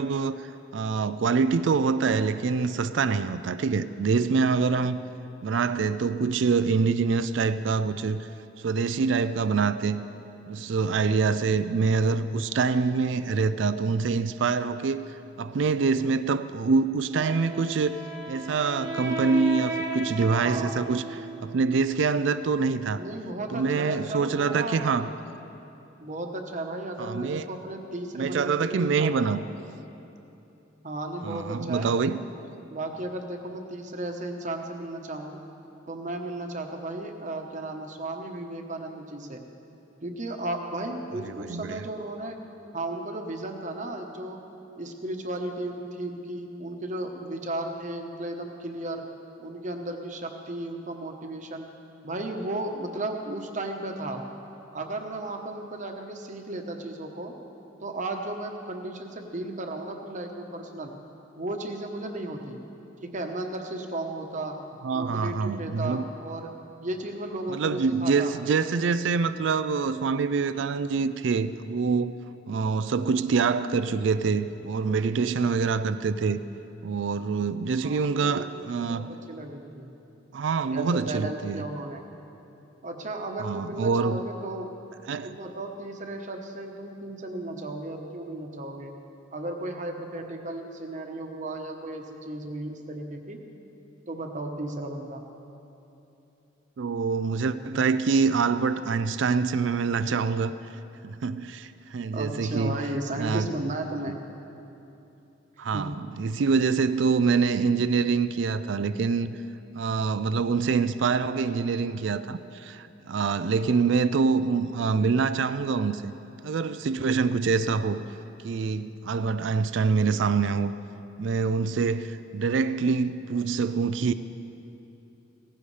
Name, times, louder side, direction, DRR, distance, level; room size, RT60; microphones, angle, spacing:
voice 1, 0.0-5.0 5.4-8.2 8.6-10.0 10.4-15.0 15.4-18.0 18.3-23.0 23.5-25.1 27.0-27.4 28.2-29.4 31.2-32.2 41.2-41.9 64.8-66.0 67.5-72.1 72.5-76.4 76.8-79.2 80.3-81.7 83.4-84.3 85.1-85.3 96.8-100.5 101.0-102.8 103.2-103.5 105.6-109.4 109.8-116.1 116.4-118.0 118.4-120.7 121.2-124.1, right 5 dB, 70° right, 13 dB, 0.4 m, -25 dB
Wind instrument woodwind instrument, 17.1-21.9, right 2 dB, 20° right, 1.1 m, -35 dB
voice 2, 23.0-25.1 26.0-29.4 30.8-31.9 32.7-35.4 35.9-39.4 40.0-42.4 42.7-44.4 44.8-49.1 49.4-51.7 52.0-54.2 54.7-57.3 57.8-60.9 61.4-62.6 63.0-64.6 64.9-66.5 66.8-68.3 77.8-79.9 80.7-82.0 82.8-84.7 85.2-88.9 89.3-93.4 94.1-95.2 97.6-97.9 102.1-104.2 105.7-105.9, right 2 dB, 40° right, 3 dB, 1.0 m, -34 dB
17.0 x 15.5 x 3.3 m, 2.9 s
head